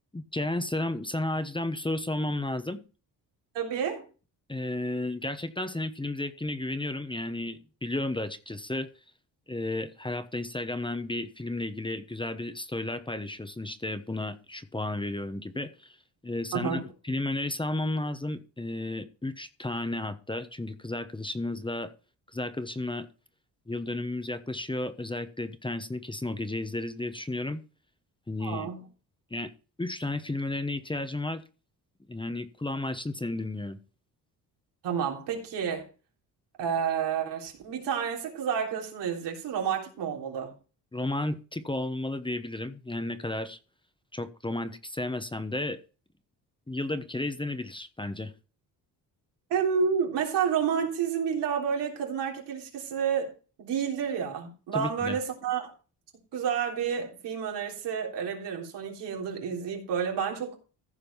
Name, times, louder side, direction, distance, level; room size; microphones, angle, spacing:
voice 1, 0.1-2.8 4.5-8.9 9.5-16.0 16.2-21.9 22.3-23.1 23.7-27.6 28.3-28.7 29.3-29.5 29.8-31.4 32.1-33.8 40.9-43.6 44.1-45.8 46.7-48.3 54.7-55.2, left 2 dB, 10° left, 1.1 m, -33 dB
voice 2, 3.5-4.1 16.5-16.9 28.4-28.8 34.8-35.9 36.6-40.5 49.5-53.3 53.6-55.7 56.3-60.6, right 7 dB, 85° right, 3.6 m, -30 dB
15.0 x 5.1 x 5.7 m
cardioid pair, 80°, 41 cm